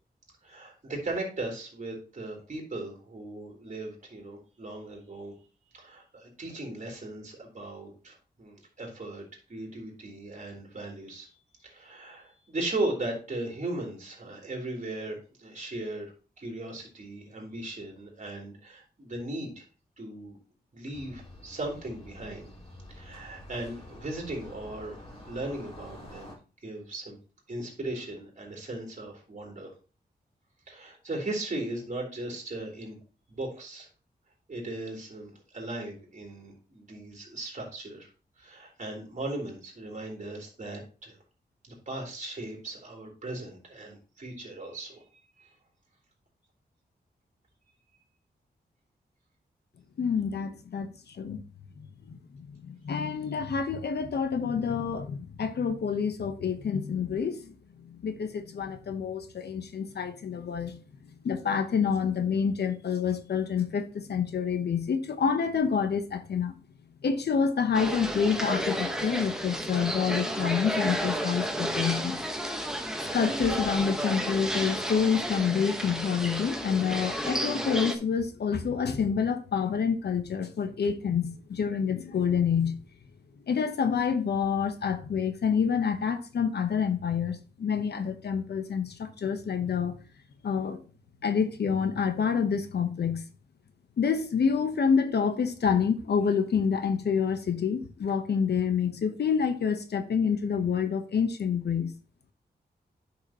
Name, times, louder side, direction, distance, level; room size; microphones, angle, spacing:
voice 1, 0.4-5.3 5.7-9.2 9.5-11.3 11.6-19.6 20.0-20.4 20.7-22.5 22.9-25.0 25.3-26.3 26.6-27.2 27.5-29.7 30.7-33.0 33.3-33.9 34.5-38.1 38.4-41.2 41.6-45.0 45.4-45.5, right 2 dB, 45° right, 3.3 m, -37 dB
sound 1, 20.9-26.4, left 1 dB, 35° left, 3.6 m, -47 dB
voice 2, 50.0-51.4 51.8-60.8 61.2-66.5 67.0-72.2 73.1-82.8 83.5-89.9 90.4-90.8 91.2-93.2 94.0-101.9, left 6 dB, 75° left, 1.0 m, -28 dB
sound 2, 67.7-78.0, equal, 5° right, 1.1 m, -32 dB
10.0 x 5.9 x 2.9 m
wide cardioid pair, 90°, 17 cm